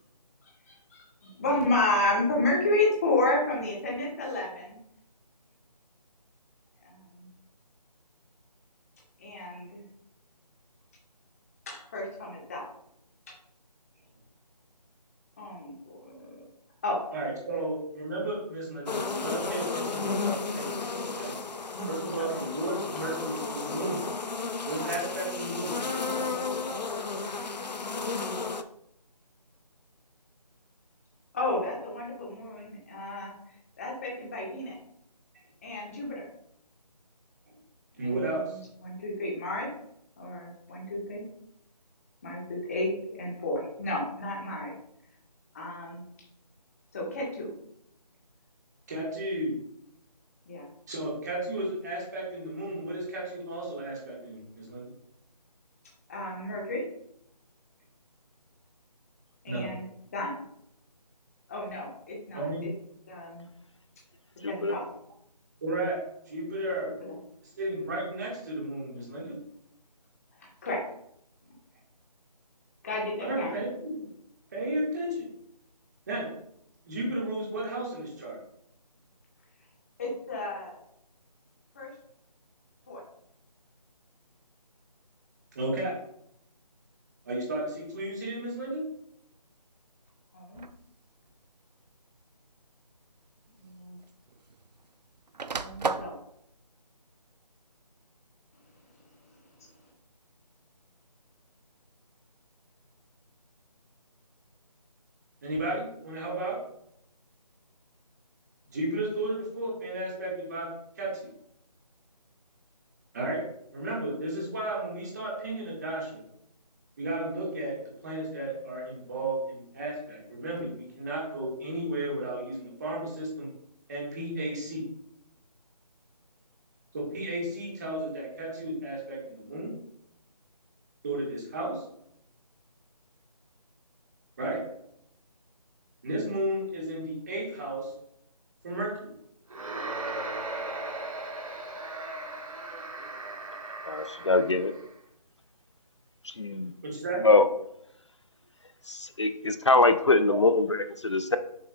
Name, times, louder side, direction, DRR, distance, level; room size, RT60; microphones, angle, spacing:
voice 1, 0.7-4.8 6.8-7.3 9.2-9.8 11.7-12.7 15.4-16.4 16.8-17.0 21.7-21.9 22.2-22.4 31.3-33.3 33.8-34.8 35.6-36.3 38.0-38.1 38.5-39.7 40.2-41.2 42.2-44.7 45.5-46.0 46.9-47.5 50.5-50.7 56.1-56.8 59.4-59.8 60.1-60.4 61.5-62.7 63.1-63.5 64.5-64.8 67.0-67.1 70.4-70.8 72.8-73.6 80.0-80.8 81.7-81.9 82.9-83.0 90.3-90.6 93.6-94.0 95.6-96.1, left 2 dB, 20° left, -3 dB, 1.5 m, -31 dB
voice 2, 17.1-21.4 21.9-24.1 24.6-26.2 38.0-38.6 48.9-49.6 50.9-54.9 59.5-59.7 62.4-62.6 65.6-67.0 67.6-69.4 73.2-73.9 74.5-75.3 76.1-76.3 76.8-78.4 85.5-86.0 87.3-88.9 105.4-106.6 108.7-111.3 113.1-113.4 113.7-116.2 117.0-123.5 123.9-124.8 126.9-129.8 131.0-131.8 134.4-134.6 136.0-137.9 138.6-139.1 146.8-147.3 150.3-150.4, right 1 dB, 25° right, -3 dB, 1.8 m, -33 dB
sound 1, 18.9-28.6, left 4 dB, 85° left, 0.7 m, -33 dB
voice 3, 64.4-64.8 143.9-144.7 146.2-146.7 147.2-147.5 148.9-151.4, left 3 dB, 45° left, 10 dB, 0.4 m, -23 dB
sound 2, 90.5-90.9 91.9-92.0 93.4-93.5 93.7-94.8 95.1-96.2, right 4 dB, 80° right, 0.5 m, -33 dB
sound 3, 139.5-144.9, right 2 dB, 55° right, 1.2 m, -37 dB
6.9 x 6.0 x 2.3 m, 0.73 s
figure-of-eight pair, 165°, 21 cm